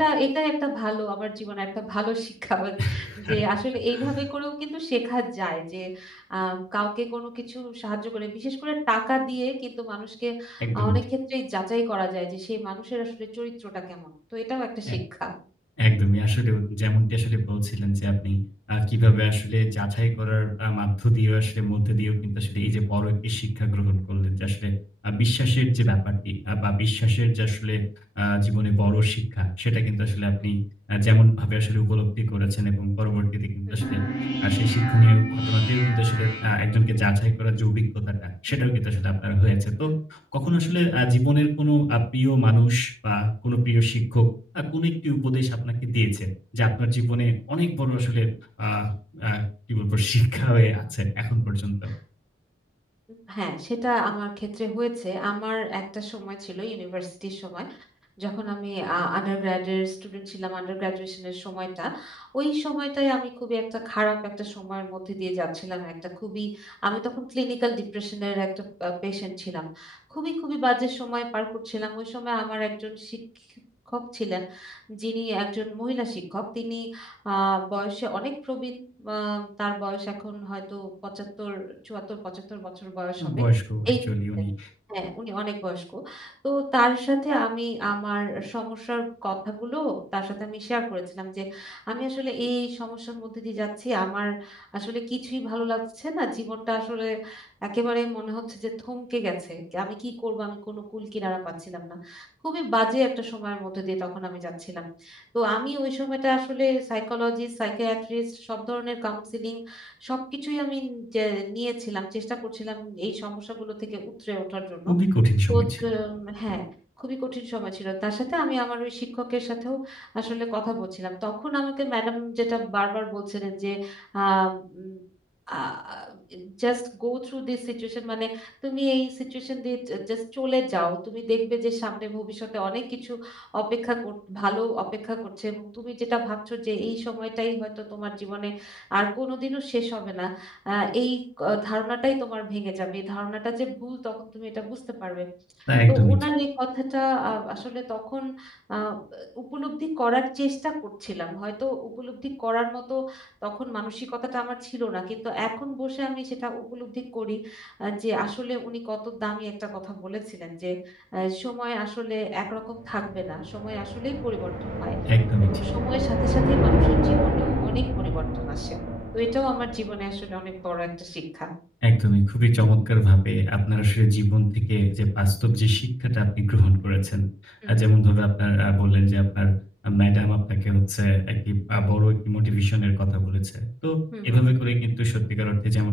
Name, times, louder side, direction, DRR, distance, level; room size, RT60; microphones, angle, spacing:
voice 1, 0.0-11.0 11.3-15.3 30.4-30.5 33.7-33.9 38.5-38.6 39.8-39.9 51.8-51.9 53.3-57.8 58.2-65.9 66.2-73.2 73.9-83.4 83.9-84.0 84.4-84.5 84.9-114.9 115.5-116.6 117.0-125.0 125.5-145.3 145.6-165.0 165.4-168.8 169.1-171.5 177.6-177.8 184.1-184.6, equal, 5° right, -1 dB, 2.1 m, -29 dB
voice 2, 2.8-3.3 10.6-10.9 14.9-15.0 15.8-18.4 18.7-24.7 25.0-27.8 28.2-30.6 30.9-33.3 33.5-34.0 34.4-37.8 38.2-44.3 44.5-48.3 48.6-49.4 49.7-51.9 83.2-84.7 114.9-115.8 145.7-146.1 165.1-165.5 171.8-179.5 179.8-185.9, equal, 80° left, 0 dB, 2.8 m, -22 dB
sound 1, 33.8-37.1, right 1 dB, 20° left, 3.4 m, -30 dB
sound 2, 162.9-170.3, equal, 45° right, 2.4 m, -25 dB
12.0 x 11.5 x 2.3 m, 0.36 s
head